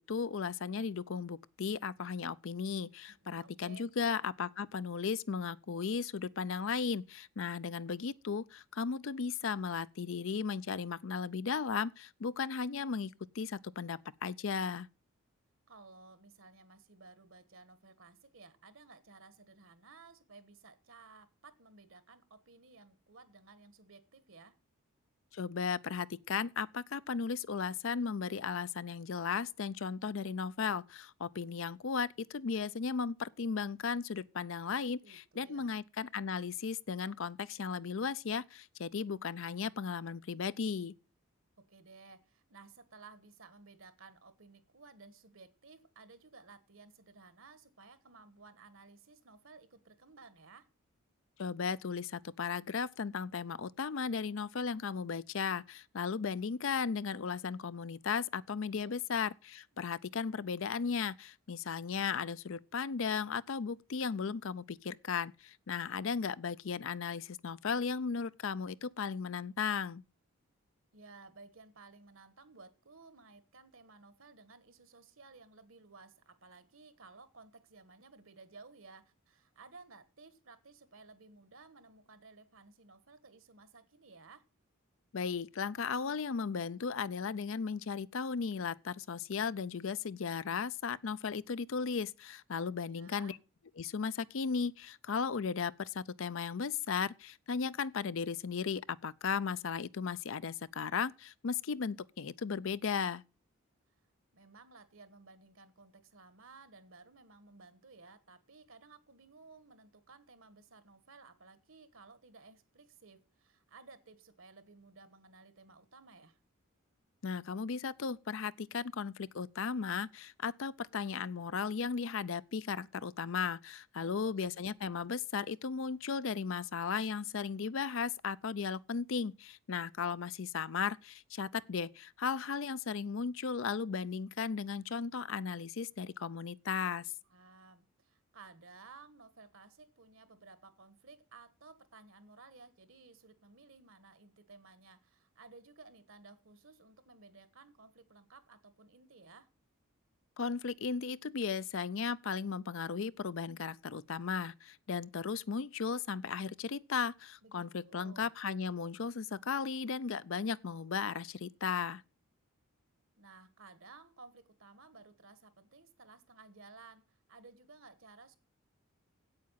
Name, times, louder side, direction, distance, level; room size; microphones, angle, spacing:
voice 1, 0.0-14.9 25.3-40.9 51.4-70.0 85.1-93.4 93.8-103.2 117.2-137.1 150.4-162.0, left 6 dB, 60° left, 0.5 m, -36 dB
voice 2, 3.1-3.8 15.7-24.6 35.0-35.7 41.6-50.7 58.7-59.0 70.9-84.4 92.8-93.4 103.9-104.0 104.3-116.4 124.0-124.5 137.3-149.5 157.4-158.3 163.2-168.4, right 4 dB, 65° right, 1.4 m, -57 dB
8.7 x 8.6 x 7.2 m
head